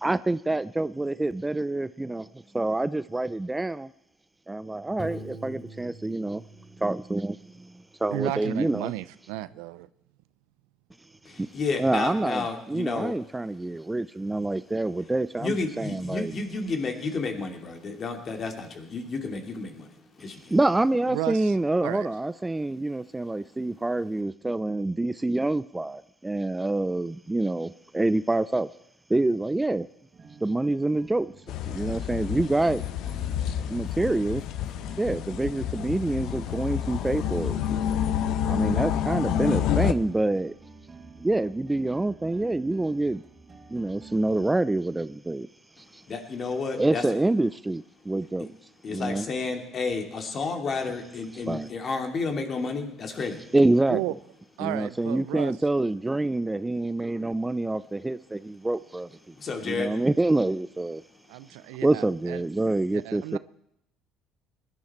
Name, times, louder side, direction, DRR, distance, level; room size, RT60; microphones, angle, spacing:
voice 1, 0.0-2.3 2.5-3.9 4.5-6.4 6.8-7.7 8.0-8.9 11.4-11.5 11.8-16.3 20.5-28.7 29.1-29.9 30.4-31.3 31.7-32.8 33.7-34.4 35.0-37.6 38.5-40.5 41.2-43.2 43.7-45.5 45.8-46.0 46.8-48.5 48.9-49.3 51.5-51.7 53.5-54.0 54.6-59.1 59.6-61.0 61.8-63.4, right 2 dB, 15° right, 16 dB, 0.4 m, -26 dB
Piano, 5.0-7.7, right 1 dB, 25° left, 5.7 m, -44 dB
voice 2, 8.1-9.9 21.1-21.5 21.8-22.1 53.9-54.1 54.6-55.6 61.3-62.4 62.9-63.4, right 17 dB, 80° right, 16 dB, 0.5 m, -33 dB
voice 3, 11.2-13.1 15.4-19.9 20.2-20.5 46.1-47.0 48.8-53.4 59.4-59.9, left 4 dB, 45° left, 4 dB, 2.7 m, -31 dB
Joy Safari, 30.1-44.5, right 4 dB, 35° right, 2.7 m, -50 dB
motor city atmosphere, 31.5-39.9, left 10 dB, 70° left, 0.8 m, -29 dB
19.5 x 12.0 x 4.4 m, 0.79 s
supercardioid pair, 70°, 0 cm